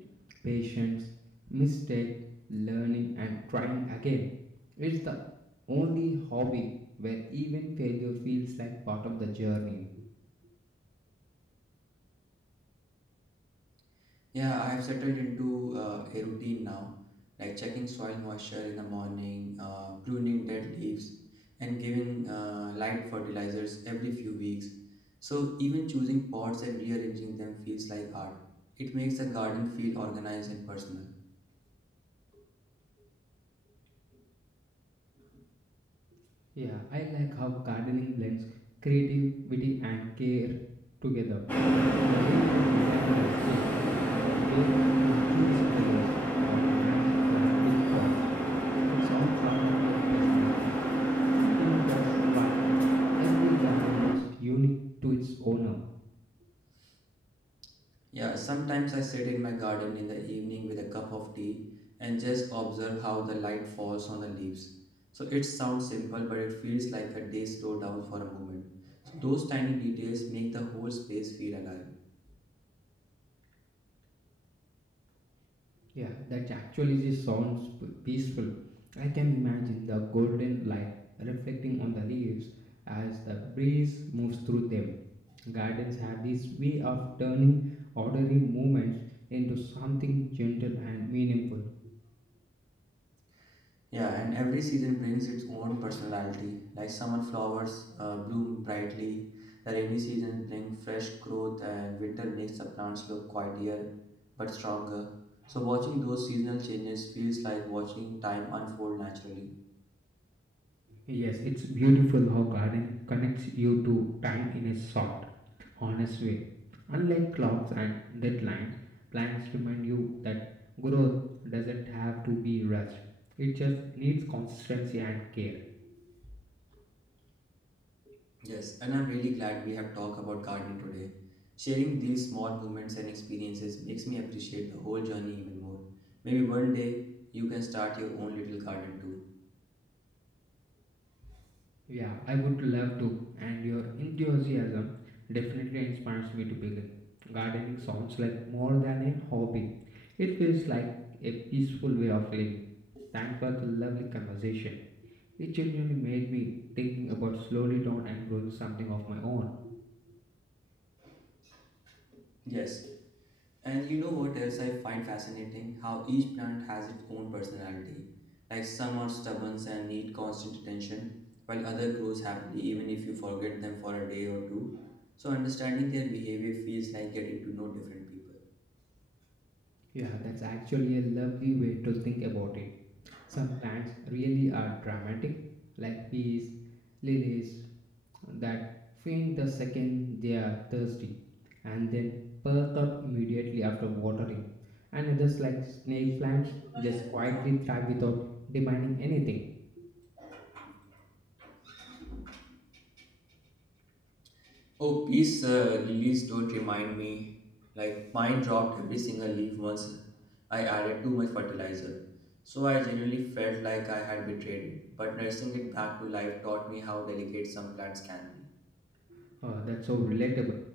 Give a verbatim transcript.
patience, mistake, learning, and trying again. It's the only hobby where even failure feels like part of the journey. Yeah, I have settled into uh, a routine now, like checking soil moisture in the morning, uh, pruning dead leaves, and giving uh, light fertilizers every few weeks. So even choosing pots and rearranging them feels like art. It makes the garden feel organized and personal. Yeah, I like how gardening blends creativity and care together. The way you design the space, the way you choose colors, or manage planting crops, it's all part of your personality. You know, that's why every garden is unique to its owner. Yeah, sometimes I sit in my garden in the evening with a cup of tea and just observe how the light falls on the leaves. So it sounds simple, but it feels like a day slowed down for a moment. So those tiny details make the whole space feel alive. Yeah, that actually just sounds p- peaceful. I can imagine the golden light reflecting on the leaves as the breeze moves through them. Gardens have this way of turning ordinary movements into something gentle and meaningful. Yeah, and every season brings its own personality. Like summer flowers uh, bloom brightly, the rainy seasons bring fresh growth, and winter makes the plants look quieter but stronger. So, watching those seasonal changes feels like watching time unfold naturally. Yes, it's beautiful how gardening connects you to time in a soft, honest way. Unlike clocks and deadlines, plants remind you that growth doesn't have to be rushed. It just needs consistency and care. Yes, and I'm really glad we have talked about gardening today. Sharing these small moments and experiences makes me appreciate the whole journey even more. Maybe one day you can start your own little garden too. Yeah, I would love to, and your enthusiasm definitely inspires me to begin. Gardening sounds like more than a hobby, it feels like a peaceful way of living. Thanks for the lovely conversation. It genuinely made me thinking about slowly down and growing something of my own. Yes, and you know what else I find fascinating? How each plant has its own personality. Like some are stubborn and need constant attention, while other grows happily even if you forget them for a day or two. So understanding their behavior feels like getting to know different people. Yeah, that's actually a lovely way to think about it. Some plants really are dramatic, like peas, lilies, that faint the second they are thirsty and then perk up immediately after watering. And others, like snake plants, just quietly thrive without demanding anything. Oh, peace uh, lilies don't remind me. Like mine dropped every single leaf once I added too much fertilizer. So I genuinely felt like I had betrayed it. But nursing it back to life taught me how delicate some plants can be. Uh, that's so relatable.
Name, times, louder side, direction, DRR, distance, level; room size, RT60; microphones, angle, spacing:
voice 1, 0.4-1.1 1.5-2.1 2.5-4.3 4.8-5.1 5.7-6.7 7.0-10.0 36.6-38.4 38.8-40.5 41.0-41.4 42.0-43.8 44.1-44.7 45.0-46.1 46.4-48.2 48.9-50.7 51.3-52.6 53.2-54.7 55.0-55.8 75.9-78.5 78.9-80.9 81.2-82.5 82.9-84.9 85.4-89.0 89.3-91.7 111.1-115.1 115.6-116.4 116.9-118.7 119.1-120.3 120.8-121.1 121.4-123.0 123.4-125.9 141.9-144.9 145.3-146.9 147.2-150.9 151.2-152.6 153.1-154.8 155.3-159.9 179.9-182.7 183.3-185.3 185.8-186.4 187.0-187.6 188.3-188.6 189.0-191.1 191.6-192.1 192.4-194.4 194.9-198.2 198.5-199.4 199.8-199.9 219.1-220.5, right 1 dB, 50° right, -2 dB, 1.3 m, -31 dB
voice 2, 14.3-16.9 17.4-21.1 21.6-24.7 25.2-28.3 28.8-31.1 58.1-61.6 62.0-64.7 65.1-71.9 85.6-85.7 93.9-103.9 104.4-105.1 105.4-109.5 128.1-128.2 128.4-131.1 131.6-135.8 136.2-137.0 137.3-139.2 152.9-153.0 161.0-161.2 161.5-161.6 162.5-162.9 163.6-168.0 168.5-171.1 171.5-174.9 175.2-178.2 183.1-183.4 196.3-197.5 200.2-201.0 201.4-202.6 204.5-207.3 207.7-210.0 210.5-212.0 212.5-218.4, equal, 20° right, -2 dB, 2.9 m, -34 dB
sound 1, 41.5-54.1, right 1 dB, 10° left, 2.0 m, -27 dB
10.5 x 9.5 x 5.1 m, 0.79 s
head